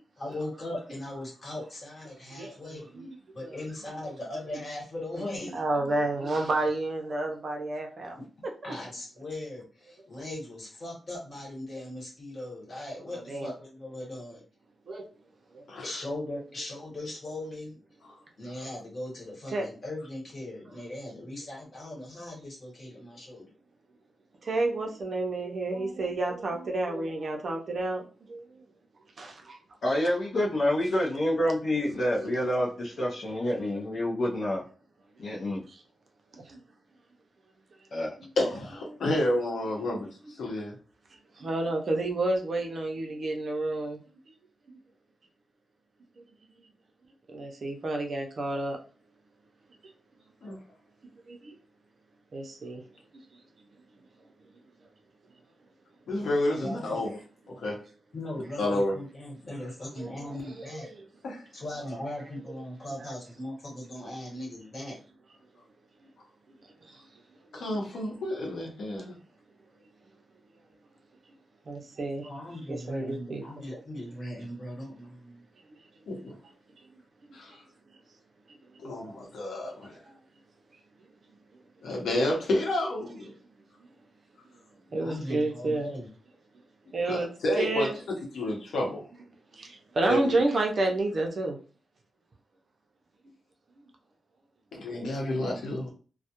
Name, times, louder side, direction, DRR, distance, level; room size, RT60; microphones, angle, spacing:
voice 1, 0.2-2.9 3.3-5.6 8.6-14.4 15.8-17.8 18.4-23.5 56.5-57.0 58.1-60.9 61.5-65.0 72.2-75.4 84.9-86.1, left 1 dB, 35° left, -4 dB, 1.1 m, -39 dB
voice 2, 5.5-8.2 13.3-13.5 14.9-15.1 15.5-15.6 19.5-19.7 24.4-28.6 29.2-29.6 30.0-30.1 36.5-36.6 38.2-38.3 41.4-44.0 44.7-44.8 46.2-46.3 46.5-46.6 47.3-48.8 51.3-51.6 52.3-52.8 60.0-60.2 60.9-61.0 63.0-63.1 66.8-67.0 67.6-67.7 71.7-72.3 72.7-73.4 78.8-78.9 80.1-80.2 84.9-85.9 86.9-87.3 87.6-87.9 89.5-91.6, right 2 dB, 45° right, 2 dB, 0.5 m, -30 dB
voice 3, 29.8-34.6 35.2-35.6 37.9-38.2, left 1 dB, 60° left, -3 dB, 0.6 m, -27 dB
voice 4, 38.4-40.1 40.4-40.7 50.4-50.6 56.1-57.2 57.5-57.8 58.6-58.9 61.2-61.4 67.5-69.2 76.1-76.4 77.3-77.5 78.8-80.0 81.8-83.3 87.1-87.9 88.3-89.0 90.1-90.4 94.7-95.9, left 1 dB, 85° left, -1 dB, 0.8 m, -30 dB
2.3 x 2.0 x 2.8 m, 0.38 s
wide cardioid pair, 155°, 0 cm